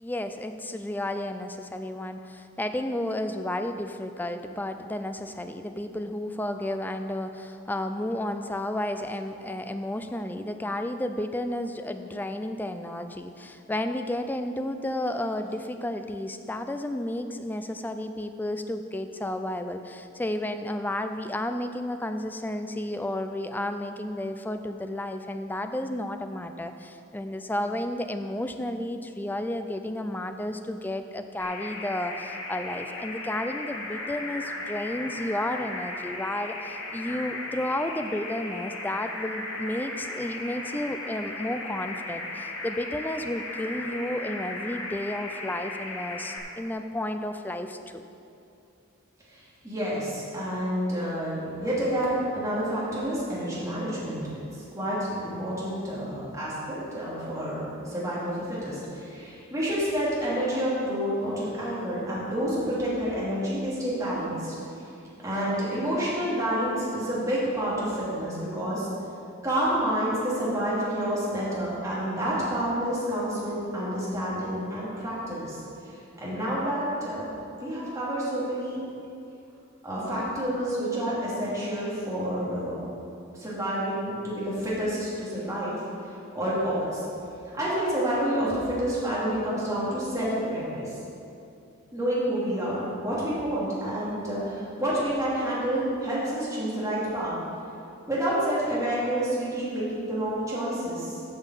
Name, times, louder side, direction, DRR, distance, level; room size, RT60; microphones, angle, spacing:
voice 1, 0.0-48.1, left 1 dB, 10° left, 7 dB, 0.3 m, -32 dB
sound 1, 31.4-46.4, left 2 dB, 65° left, 1.3 m, -36 dB
voice 2, 49.3-54.2 54.7-64.5 65.2-68.9 69.4-75.6 76.2-77.3 77.6-78.8 79.8-82.8 83.3-85.8 86.3-87.0 87.5-90.9 91.9-97.3 98.1-101.2, equal, 15° right, -8 dB, 2.6 m, -29 dB
8.8 x 5.5 x 7.6 m, 2.7 s
head